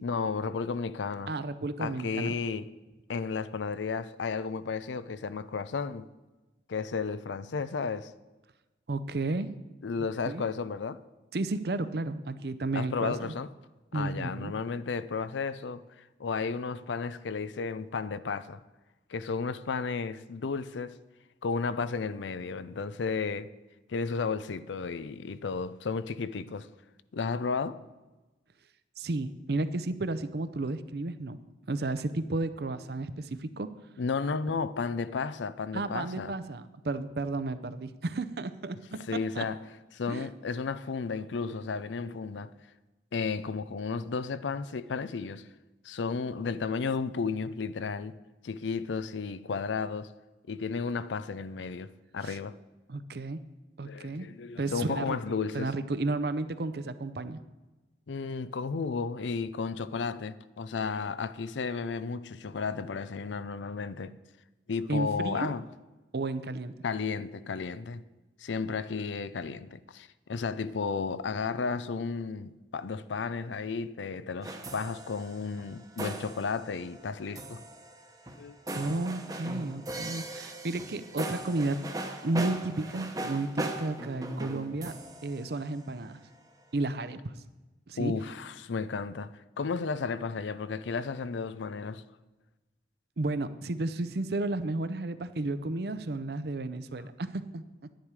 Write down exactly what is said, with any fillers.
No, República Ah, Dominicana. República Dominicana. Aquí en las panaderías hay algo muy parecido que se llama croissant, que es el francés, ¿sabes? Ok, Lo ok. sabes cuáles son, ¿verdad? Sí, sí, claro, claro. Aquí también ¿Has hay probado croissant. croissant? Ah, ya, Ujú. normalmente pruebas eso. O hay unos panes que le dicen pan de pasa, que son unos panes dulces con una pasa en el medio. Entonces tienen su saborcito y, y todo. Son muy chiquiticos. ¿Los has probado? Sí, mira que sí, pero así como tú lo describes, no. O sea, ese tipo de croissant específico. No, no, no, pan de pasa, pan de Ah, pan de pasa. pasa. Per- perdón, me perdí. Sí, o sea, son, es una funda incluso, o sea, viene en funda, eh, como con unos doce panci- panecillos. Son del tamaño de un puño, literal, chiquitos y cuadrados, y tienen una pasa en el medio, arriba. Ok, ok. Pues Son un suena poco más rico, suena dulces. rico. ¿Y normalmente con qué se acompaña? Mm, con jugo y con chocolate. O sea, aquí se bebe mucho chocolate para desayunar normalmente. ¿En Tipo, frío ah, o en caliente? caliente, caliente. Siempre aquí es caliente. O sea, tipo, agarras un, pa- dos panes ahí, te, te los bajas con un buen chocolate y estás listo. Ok, ok. Mire que otra comida muy típica, muy típica acá en Colombia eh, son las empanadas y las arepas, ¿sí? Uf, me encanta. ¿Cómo se las arepas allá? Porque aquí las hacen de dos maneras. Bueno, si te soy sincero, las mejores arepas que yo he comido son las de Venezuela.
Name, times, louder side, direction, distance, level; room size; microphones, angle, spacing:
voice 1, 0.0-1.3 1.8-2.7 3.1-6.1 6.7-8.1 9.8-11.0 12.7-13.5 13.9-18.6 19.1-21.0 21.4-23.5 23.9-26.7 27.1-27.8 34.0-36.3 39.1-39.6 39.9-42.5 43.1-45.5 45.8-48.1 48.4-50.1 50.5-52.6 53.8-55.7 58.1-64.2 64.7-65.7 66.8-68.1 68.4-77.6 78.4-78.6 88.0-92.0, left 5 dB, 90° left, 0.5 m, -33 dB
voice 2, 1.3-2.3 8.9-9.5 10.2-10.4 11.3-13.3 13.9-14.5 29.0-31.4 31.7-33.7 35.7-39.0 39.3-39.4 40.1-40.3 52.2-52.4 52.9-53.4 53.8-54.3 54.6-55.2 55.5-57.4 64.9-65.5 66.1-66.7 78.7-81.8 82.2-84.9 85.2-86.2 86.7-87.2 87.9-88.1 93.2-97.6, right 2 dB, 60° right, 0.6 m, -32 dB
sound 1, 74.4-86.3, right 2 dB, 20° right, 0.9 m, -39 dB
10.5 x 10.5 x 4.8 m
head